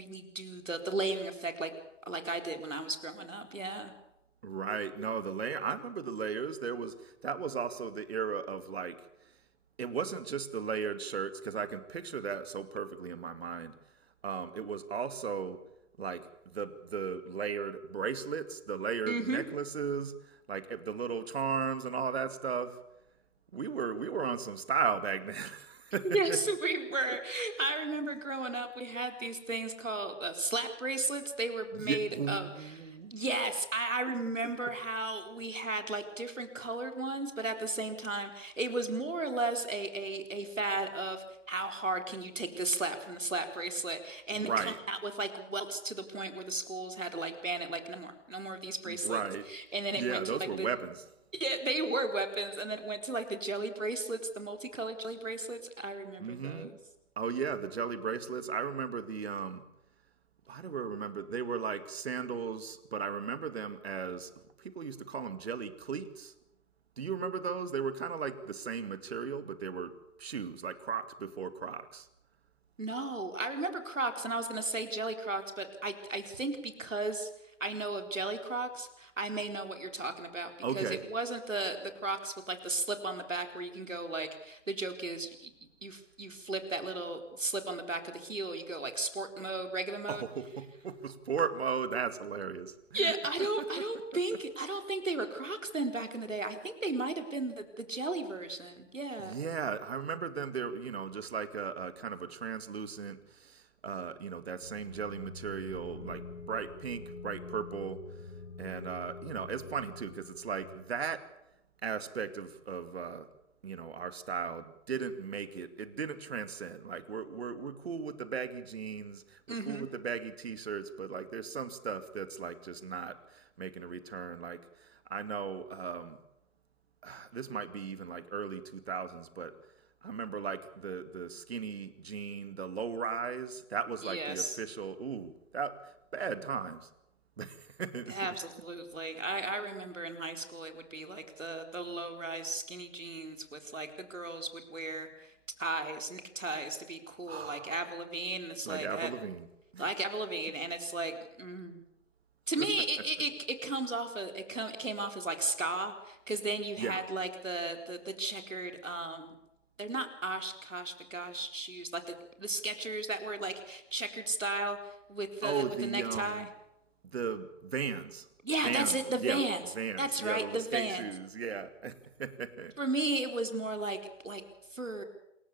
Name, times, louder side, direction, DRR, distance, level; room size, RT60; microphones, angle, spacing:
voice 1, 0.0-1.7 2.1-3.9 19.1-19.4 26.0-49.2 49.5-50.7 51.3-56.8 72.8-77.3 77.6-85.5 85.8-90.2 92.9-99.4 119.5-119.9 134.0-134.6 138.1-145.3 145.6-149.1 149.8-151.8 152.5-159.3 159.8-166.5 168.4-169.6 170.0-171.1 172.8-174.0 174.2-174.4 174.7-175.0, right 2 dB, 90° right, 8 dB, 4.3 m, -35 dB
voice 2, 4.4-9.0 9.8-13.8 14.2-15.6 16.0-16.2 16.5-22.8 23.5-26.4 26.7-26.8 27.1-27.2 31.7-33.1 44.3-44.8 48.9-49.4 50.0-51.0 56.2-56.7 57.2-59.6 60.5-64.3 64.6-66.3 67.0-69.9 70.2-72.1 80.6-81.0 90.1-93.1 99.2-108.0 108.6-111.2 111.8-113.3 113.6-126.2 127.0-129.5 130.0-136.9 137.4-138.3 147.3-147.7 148.7-149.5 149.7-149.8 152.6-152.7 156.8-157.0 165.4-166.5 167.1-168.3 168.6-169.4 169.8-172.7, right 6 dB, 55° right, 13 dB, 2.3 m, -36 dB
sound 1, 104.6-110.8, left 3 dB, 80° left, 5.3 m, -46 dB
27.0 x 15.0 x 7.0 m, 0.89 s
figure-of-eight pair, 145°, 37 cm